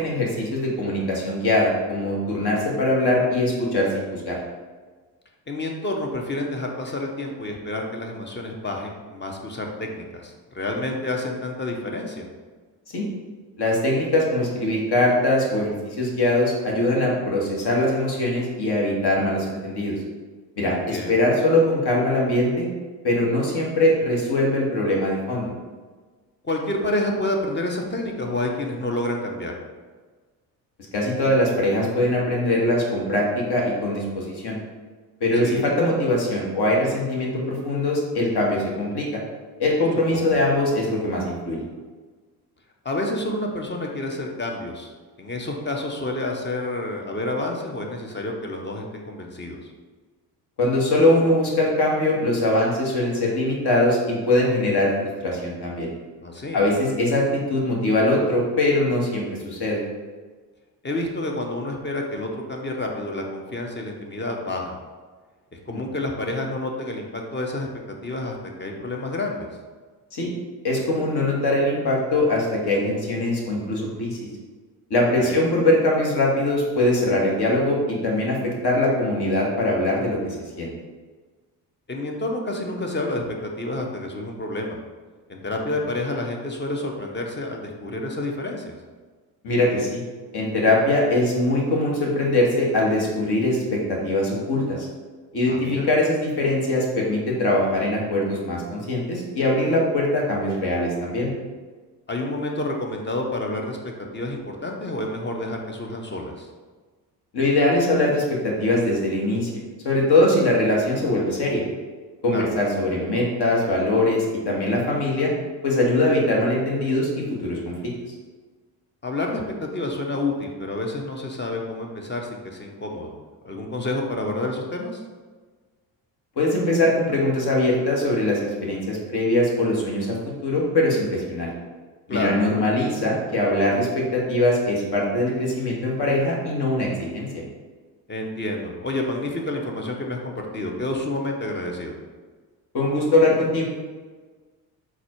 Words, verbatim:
ejercicios de comunicación guiada, como turnarse para hablar y escuchar sin juzgar. En mi entorno prefieren dejar pasar el tiempo y esperar que las emociones bajen más que usar técnicas. ¿Realmente hacen tanta diferencia? Sí, las técnicas como escribir cartas o ejercicios guiados ayudan a procesar las emociones y a evitar malos entendidos. Mira, Entiendo. esperar solo con calma el ambiente, pero no siempre resuelve el problema de fondo. ¿Cualquier pareja puede aprender esas técnicas o hay quienes no logran cambiar? Pues casi todas las parejas pueden aprenderlas con práctica y con disposición. Pero si Sí. falta motivación o hay resentimiento profundos, el cambio se complica. El compromiso de ambos es lo que más influye. A veces solo una persona quiere hacer cambios. En esos casos suele hacer haber avances o es necesario que los dos estén convencidos. Cuando solo uno busca el cambio, los avances suelen ser limitados y pueden generar frustración también. A Así. veces esa actitud motiva al otro, pero no siempre sucede. He visto que cuando uno espera que el otro cambie rápido, la confianza y la intimidad bajan. Es común que las parejas no noten el impacto de esas expectativas hasta que hay problemas grandes. Sí, es común no notar el impacto hasta que hay tensiones o incluso crisis. La presión Entiendo. por ver cambios rápidos puede cerrar el diálogo y también afectar la comunidad para hablar de lo que se siente. En mi entorno casi nunca se habla de expectativas hasta que surge un problema. En terapia de pareja la gente suele sorprenderse al descubrir esas diferencias. Mira que sí, en terapia es muy común sorprenderse al descubrir expectativas ocultas. Ah, mira. Identificar esas diferencias permite trabajar en acuerdos más conscientes y abrir la puerta a cambios reales también. ¿Hay un momento recomendado para hablar de expectativas importantes o es mejor dejar que surjan solas? Lo ideal es hablar de expectativas desde el inicio, sobre todo si la relación se vuelve seria. Claro. Conversar sobre metas, valores y también la familia, pues ayuda a evitar malentendidos y futuros conflictos. Hablar de expectativas suena útil, pero a veces no se sabe cómo empezar sin que sea incómodo. ¿Algún consejo para abordar esos temas? Puedes empezar con preguntas abiertas sobre las experiencias previas o los sueños a futuro, pero sin presionar. Mira, Claro. normaliza que hablar de expectativas es parte del crecimiento en pareja y no una exigencia. Entiendo. Oye, magnífica la información que me has compartido. Quedo sumamente agradecido. Fue un gusto hablar contigo.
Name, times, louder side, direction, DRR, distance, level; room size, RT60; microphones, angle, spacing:
voice 1, 0.0-4.4 12.9-13.0 13.6-19.9 20.6-22.7 23.0-25.5 30.9-34.6 35.2-39.2 39.6-41.6 50.6-55.9 56.5-59.8 65.7-65.8 70.1-70.3 70.6-74.2 74.9-80.7 89.4-90.0 90.3-94.9 95.3-101.3 107.3-111.6 112.2-115.3 115.6-117.9 126.4-131.5 132.1-137.3 142.7-143.6, left 1 dB, 55° left, -2 dB, 1.4 m, -22 dB
voice 2, 5.5-12.3 20.7-21.1 26.4-29.5 35.3-35.7 40.1-40.3 42.8-44.9 45.2-49.7 56.2-56.7 60.8-64.8 65.5-67.7 68.0-69.6 75.2-75.4 81.9-84.8 85.3-88.8 95.5-95.9 102.1-106.5 112.3-112.5 119.0-123.1 123.4-125.0 132.1-132.3 138.1-141.9, left 2 dB, 20° left, 1 dB, 0.8 m, -29 dB
4.0 x 2.4 x 4.4 m, 1.4 s
hypercardioid pair, 60°, 48 cm